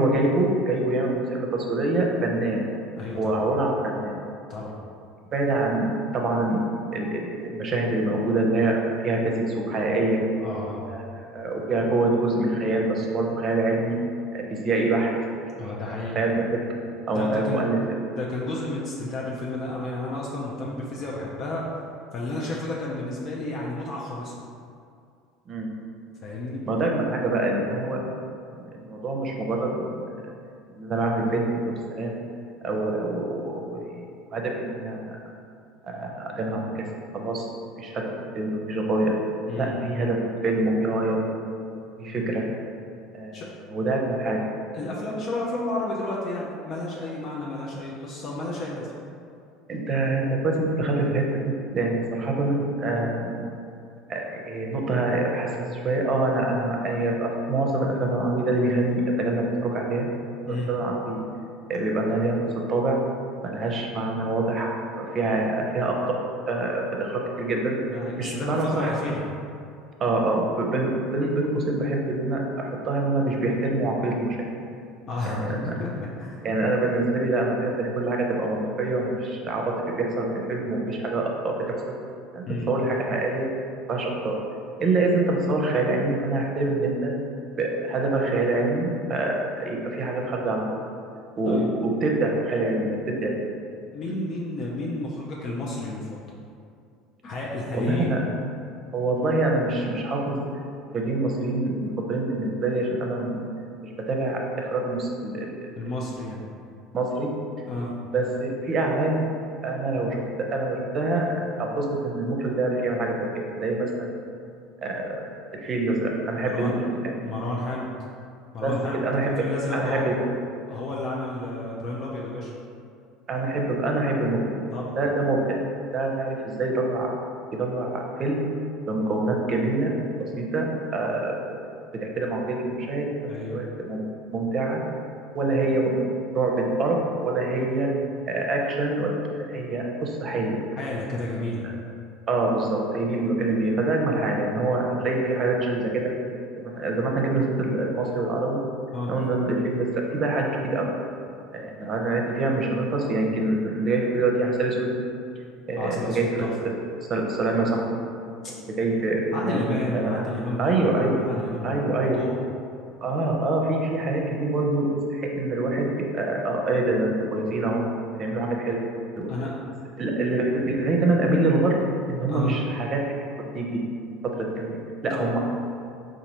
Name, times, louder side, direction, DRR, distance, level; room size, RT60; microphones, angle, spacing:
voice 1, 0.0-2.6 3.1-4.2 5.3-10.2 10.9-14.0 14.3-15.1 15.6-15.9 16.1-16.6 17.1-17.8 25.5-25.7 26.7-28.0 28.5-30.2 30.8-32.2 32.6-35.2 35.8-36.9 37.1-37.5 37.8-39.1 39.5-41.2 41.7-42.5 43.1-43.4 43.7-44.4 49.7-53.4 54.1-60.1 60.4-61.3 61.7-63.0 63.4-66.2 66.5-67.8 68.2-68.9 70.0-74.4 75.2-75.8 76.4-82.0 82.3-83.5 83.9-84.4 84.8-87.1 87.6-90.8 91.4-93.3 94.1-94.2 97.7-98.2 98.9-100.5 100.9-103.5 103.8-105.7 106.9-107.3 108.1-109.2 109.6-114.1 114.8-115.2 115.5-116.9 118.6-119.5 119.7-120.1 123.3-124.6 124.9-125.6 125.9-127.1 127.5-128.5 128.9-129.9 130.2-131.4 131.9-133.1 133.5-134.0 134.3-134.8 135.3-137.9 138.3-140.6 142.3-146.1 146.6-148.6 149.1-150.9 151.5-154.9 155.7-156.4 157.1-158.0 158.6-160.2 160.6-161.2 161.6-162.2 163.0-167.8 168.1-168.8 169.2-169.3 170.0-171.7 172.1-173.0 173.5-175.4, right 2 dB, 40° right, 0 dB, 0.6 m, -25 dB
voice 2, 3.0-3.5 4.5-4.7 10.4-10.8 15.6-16.2 17.1-17.7 18.2-21.7 22.1-24.3 26.2-26.6 39.5-39.8 43.3-43.5 44.7-48.9 60.5-60.7 67.9-69.2 75.1-76.4 82.5-82.7 91.5-91.7 93.9-96.2 97.2-98.2 105.8-106.4 107.7-107.9 116.4-117.9 118.5-120.2 120.7-122.5 124.7-124.9 133.3-133.6 140.8-141.6 148.9-149.1 155.8-156.5 159.3-162.4 169.3-169.5 172.3-172.6 175.1-175.3, left 2 dB, 45° left, -3 dB, 0.4 m, -31 dB
4.0 x 2.5 x 2.8 m, 2.4 s
hypercardioid pair, 75°, 0 cm